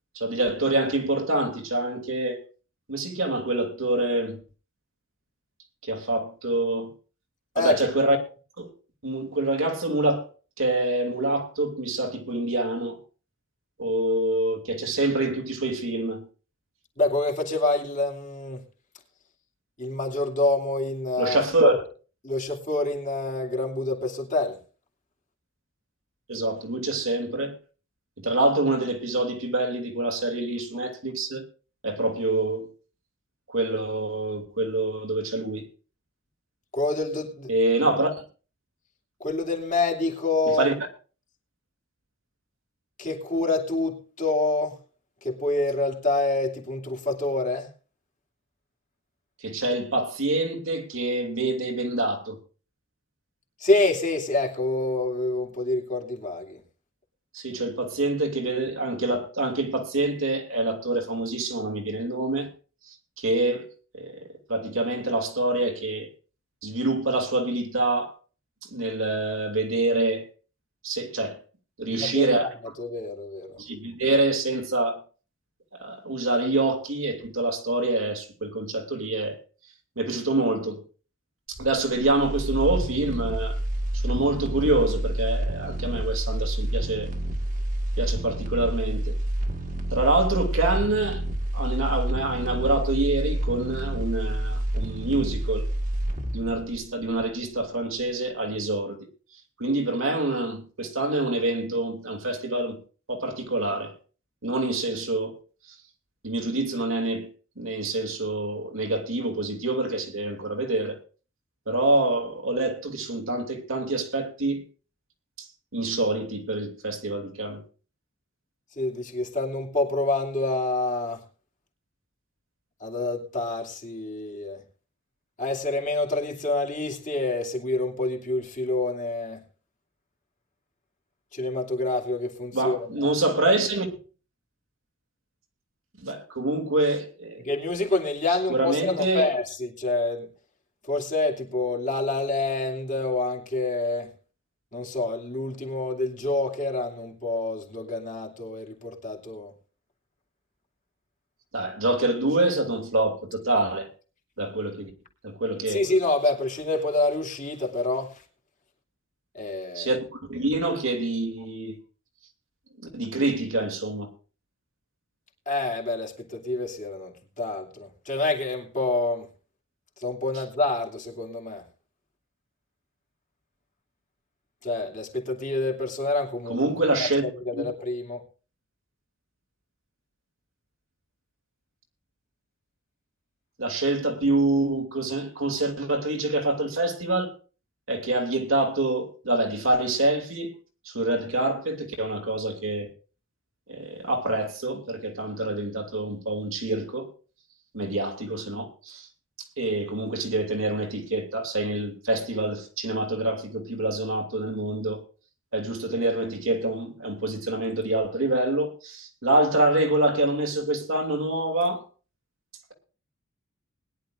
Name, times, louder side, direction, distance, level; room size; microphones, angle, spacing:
voice 1, 0.1-2.4 2.9-4.4 5.8-6.9 7.6-8.2 8.6-8.7 9.0-10.2 10.6-13.0 13.8-16.2 21.2-21.8 26.3-27.5 28.2-31.4 31.8-32.7 33.5-35.6 37.5-38.1 40.6-40.7 49.4-52.4 57.3-62.5 63.2-63.7 63.9-64.2 64.5-66.1 66.6-68.1 68.6-70.3 70.8-71.4 71.8-72.5 73.6-75.0 75.7-79.4 80.0-80.8 81.5-83.6 83.9-87.1 88.0-89.2 89.9-91.2 91.5-95.7 96.3-99.1 99.6-102.8 103.1-103.9 104.4-105.4 106.2-107.3 107.6-111.0 111.7-114.7 115.4-115.5 115.7-117.6 132.5-133.9 136.0-137.4 138.5-139.3 151.5-153.9 154.4-154.9 155.2-155.8 159.7-161.8 162.9-164.1 176.5-177.2 177.6-177.7 183.6-187.3 187.9-190.5 190.8-192.9 193.7-197.1 197.7-199.1 199.6-205.0 205.5-211.8, right 2 dB, 90° right, 2.8 m, -26 dB
voice 2, 17.0-18.6 19.8-21.7 22.2-24.6 36.7-37.5 39.2-40.7 43.0-44.8 45.2-47.7 53.6-56.6 71.9-72.5 72.8-73.6 118.8-121.2 122.8-124.6 125.4-129.4 131.3-133.2 137.4-140.3 140.9-144.1 144.7-149.5 155.7-158.2 159.3-159.9 165.5-169.3 170.0-171.6 174.6-176.6 177.0-178.2, left 2 dB, 40° left, 2.8 m, -27 dB
sound 1, 81.6-97.6 98.0-98.1, right 1 dB, 40° right, 1.7 m, -29 dB
21.0 x 11.0 x 2.6 m
head